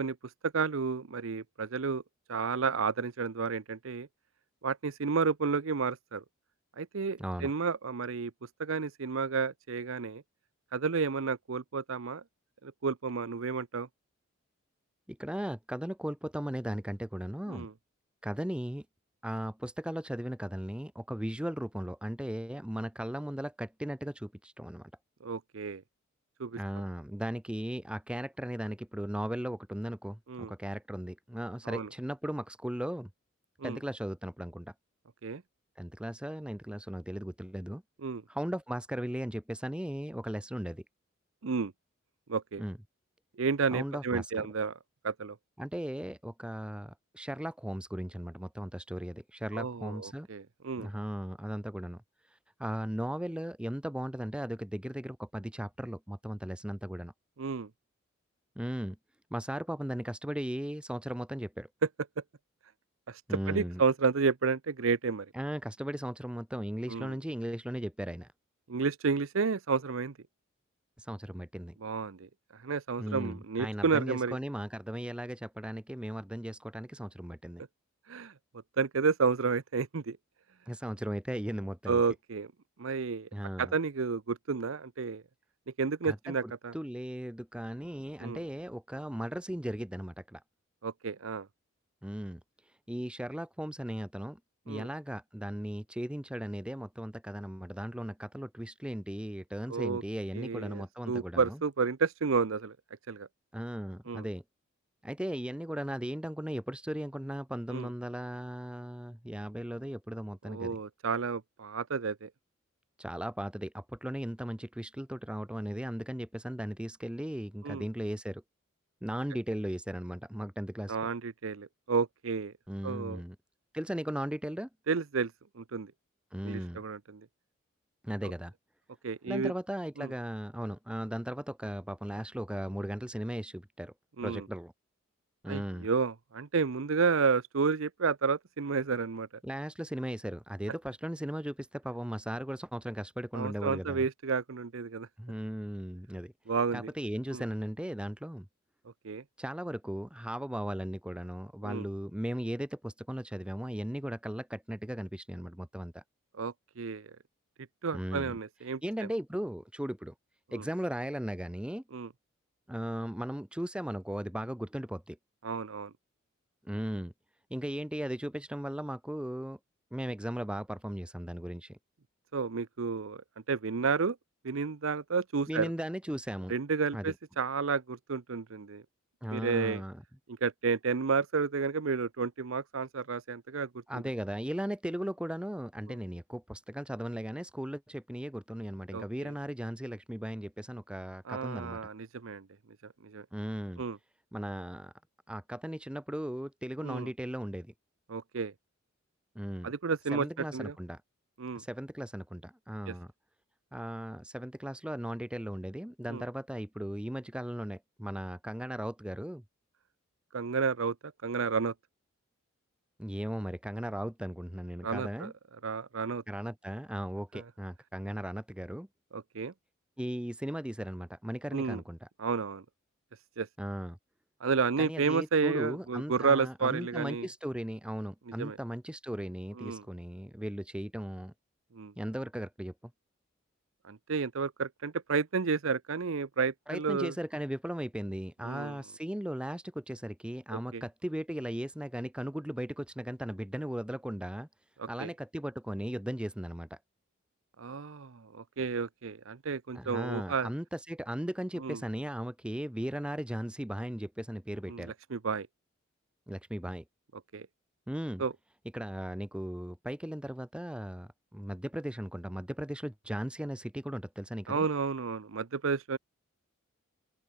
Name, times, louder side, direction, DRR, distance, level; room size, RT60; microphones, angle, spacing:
voice 1, 0.0-2.0 2.3-4.1 4.6-6.2 6.8-10.2 10.7-12.2 12.6-13.9 17.5-17.7 25.2-25.8 26.4-26.6 30.3-30.5 31.6-31.9 33.6-33.8 35.2-35.4 38.0-38.2 41.4-41.7 42.3-42.6 43.4-44.8 45.0-45.4 49.5-50.9 57.4-57.7 63.1-65.3 66.9-67.2 68.7-70.1 71.8-74.4 78.1-78.3 78.8-80.2 81.9-82.5 82.8-83.3 83.6-85.2 85.8-86.7 88.2-88.4 90.8-91.5 94.7-94.9 99.7-100.0 100.3-102.8 103.1-103.3 104.1-104.3 107.7-107.9 110.5-112.3 117.6-117.9 120.9-122.5 122.8-123.2 124.9-125.9 126.4-127.3 129.0-129.5 130.0-130.1 134.2-134.5 135.5-139.3 143.3-145.1 146.5-146.9 147.3-147.4 149.0-149.2 151.6-151.9 156.3-157.2 157.8-159.1 160.5-160.6 161.9-162.1 165.4-165.9 172.3-173.2 173.5-174.2 174.4-175.7 176.5-178.8 179.3-179.8 180.4-183.7 188.9-189.3 191.2-192.5 193.0-193.3 193.8-194.0 196.8-197.1 198.1-198.5 199.6-200.7 201.4-201.6 202.9-203.0 206.1-206.2 210.3-211.7 214.8-215.3 215.6-216.2 217.3-217.4 219.1-219.5 221.5-221.8 222.2-222.6 223.4-223.5 224.4-227.3 228.3-228.6 229.6-229.8 231.7-231.9 233.8-237.1 238.4-238.8 240.7-240.8 244.8-245.1 247.6-250.5 251.6-251.8 254.7-255.5 257.3-257.5 258.2-258.3 264.5-266.0, right 5 dB, 75° right, 0.7 m, -31 dB
voice 2, 7.2-7.5 15.1-17.7 18.2-18.8 19.2-24.9 26.6-33.1 33.6-34.7 35.8-37.8 38.3-40.8 42.6-42.8 43.7-44.5 45.6-50.3 50.8-57.1 58.6-59.0 59.3-61.7 63.3-63.8 65.3-68.3 71.0-71.8 73.0-77.6 80.7-82.0 83.3-83.7 86.0-90.4 92.0-94.4 94.7-101.6 103.5-104.4 105.0-110.8 113.0-118.4 119.0-121.0 122.7-123.4 123.7-124.7 126.3-126.8 128.0-128.5 129.3-133.9 134.2-134.7 135.4-135.9 139.4-144.0 145.2-146.3 146.7-148.5 149.4-156.0 157.9-158.4 158.8-160.1 160.5-161.8 162.7-165.2 166.7-167.1 167.5-169.6 169.9-171.8 175.5-176.5 176.9-177.1 179.2-180.0 183.9-191.8 193.3-193.8 194.3-194.9 195.3-197.7 199.3-199.7 200.1-201.0 201.5-203.1 203.7-209.4 213.0-215.3 216.3-218.9 220.0-222.1 223.6-224.0 224.8-231.3 232.0-232.7 236.7-244.5 244.9-246.8 249.7-254.9 256.3-256.8 257.9-258.2 258.7-264.7, equal, 5° right, 0.8 m, -37 dB
open air
head